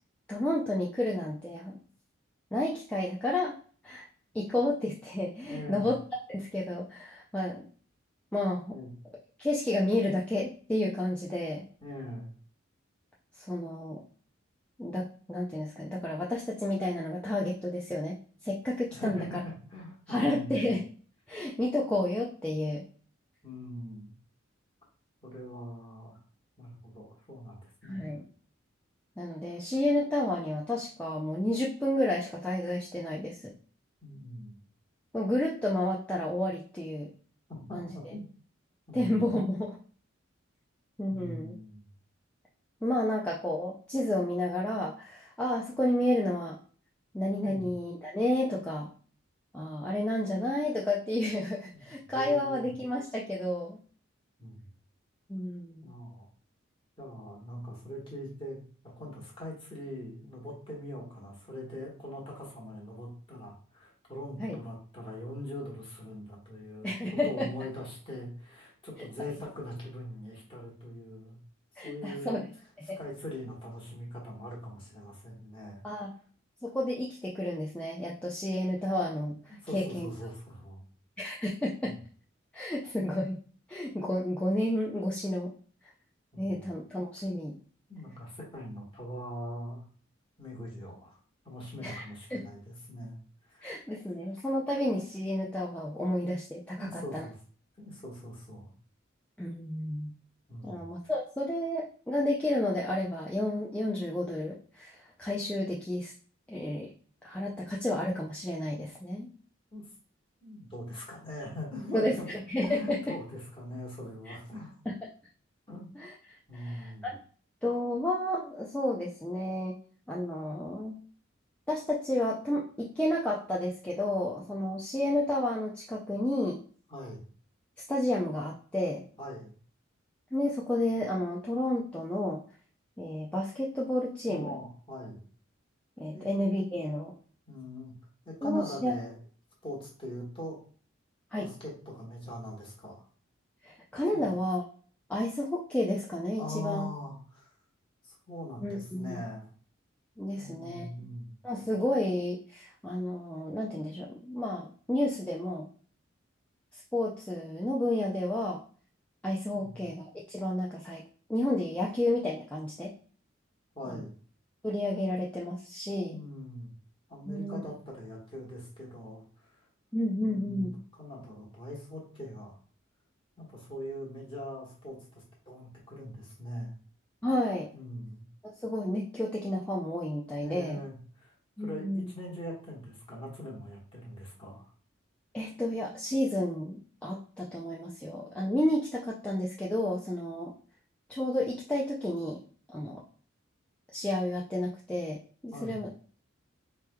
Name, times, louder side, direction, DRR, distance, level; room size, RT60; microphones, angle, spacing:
voice 1, 0.3-1.8 2.5-3.5 3.8-4.0 4.3-6.0 6.3-7.6 8.3-8.8 9.4-11.7 13.4-14.0 14.8-18.2 18.4-19.2 20.1-20.8 21.3-22.8 27.9-28.2 29.2-33.5 35.1-37.1 37.7-38.1 38.9-39.8 41.0-41.5 42.8-46.6 47.1-48.9 49.5-53.8 55.3-55.9 64.4-64.6 66.8-67.5 69.0-69.1 71.8-72.5 72.9-73.0 75.8-76.1 76.6-80.1 81.2-81.9 82.5-83.4 83.7-85.5 86.4-87.6 91.8-92.4 93.6-97.2 99.4-100.1 100.6-106.1 106.5-106.9 107.2-109.3 111.9-113.0 114.3-114.4 114.9-115.0 116.0-116.1 116.5-117.1 117.6-119.7 120.1-121.0 121.7-126.6 127.9-129.0 130.3-132.4 133.0-134.6 136.0-137.1 138.4-138.9 141.3-141.5 143.6-144.6 145.1-146.9 148.6-149.2 150.2-150.9 151.4-155.7 156.7-158.6 159.2-161.0 161.3-162.9 163.9-164.0 164.6-166.2 167.3-167.6 169.9-170.8 177.2-177.7 178.4-180.8 181.6-182.1 185.3-190.5 191.1-192.4 192.7-193.0 193.9-195.9, left 1 dB, 5° left, -3 dB, 0.4 m, -31 dB
voice 2, 5.5-5.9 8.7-8.9 11.8-12.3 18.9-20.7 23.4-24.1 25.2-26.2 26.6-28.1 34.0-34.5 37.7-38.3 38.9-39.2 41.1-41.8 47.4-47.7 51.7-52.7 54.4-54.7 55.8-56.3 57.0-58.6 58.8-71.4 71.8-72.4 73.0-75.8 79.5-80.8 81.8-81.9 86.3-86.7 87.9-89.9 90.4-91.2 91.4-93.2 93.5-93.8 96.8-97.4 97.8-98.7 100.5-100.9 109.7-109.8 110.4-112.3 112.6-114.8 115.7-115.9 116.5-117.1 126.9-127.2 129.2-129.5 134.3-135.2 136.1-136.3 137.5-137.9 138.2-139.1 139.6-140.6 141.4-143.0 144.1-144.3 146.4-147.5 148.0-149.5 150.3-151.4 159.5-159.9 163.7-164.1 166.1-166.7 167.1-169.7 170.2-172.6 173.4-176.7 177.7-178.2 180.4-181.3 181.6-184.7 195.5-195.8, left 1 dB, 25° left, -4 dB, 1.3 m, -42 dB
4.4 x 3.3 x 2.2 m, 0.44 s
head